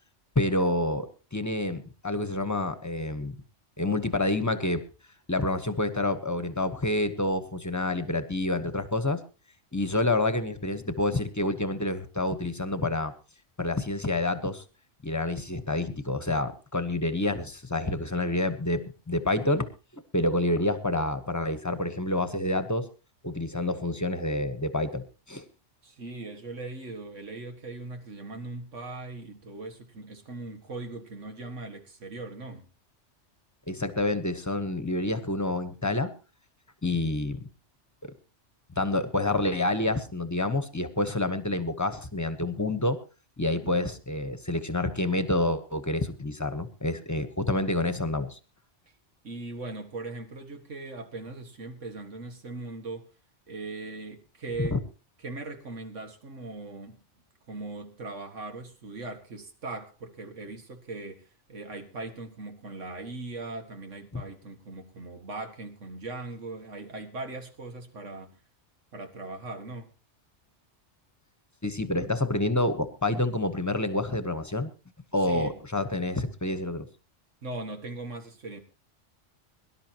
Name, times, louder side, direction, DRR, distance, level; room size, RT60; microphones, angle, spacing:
voice 1, 0.3-3.3 3.8-4.8 5.3-9.2 9.7-13.1 13.6-14.6 15.0-19.7 19.9-22.9 23.2-25.5 33.7-36.1 36.8-37.4 38.0-38.1 38.8-43.0 43.4-48.4 54.6-54.8 64.1-64.2 71.6-74.7 75.1-76.9, left 2 dB, 15° left, 11 dB, 1.1 m, -28 dB
voice 2, 25.8-32.7 43.4-43.8 49.2-53.1 53.5-54.8 55.2-57.0 57.5-68.4 68.9-69.9 75.2-75.6 77.4-78.6, right 2 dB, 85° right, 5 dB, 2.2 m, -39 dB
23.0 x 11.5 x 2.9 m, 0.33 s
omnidirectional pair, 1.2 m